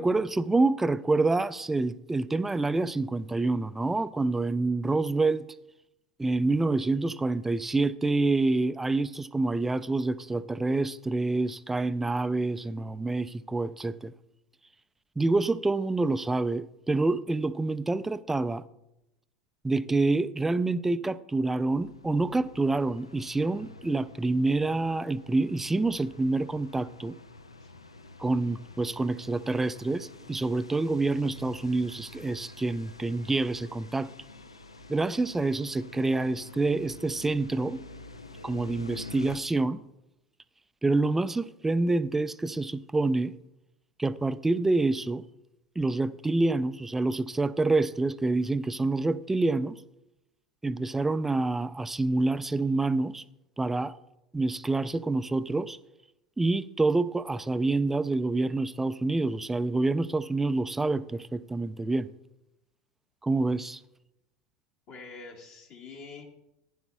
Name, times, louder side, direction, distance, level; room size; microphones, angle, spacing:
voice 1, 0.0-5.5 6.2-14.1 15.2-18.6 19.6-27.2 28.2-34.1 34.9-37.8 38.4-39.8 40.8-43.3 44.0-45.2 45.8-49.7 50.6-53.2 53.6-54.0 54.3-55.8 56.4-62.1 63.2-63.8, right 3 dB, 10° right, 0.4 m, -27 dB
sound 1, 21.7-39.4, left 2 dB, 85° left, 0.5 m, -48 dB
voice 2, 64.9-66.2, left 4 dB, 50° left, 1.7 m, -45 dB
15.5 x 10.0 x 2.3 m
figure-of-eight pair, 80°, 3 cm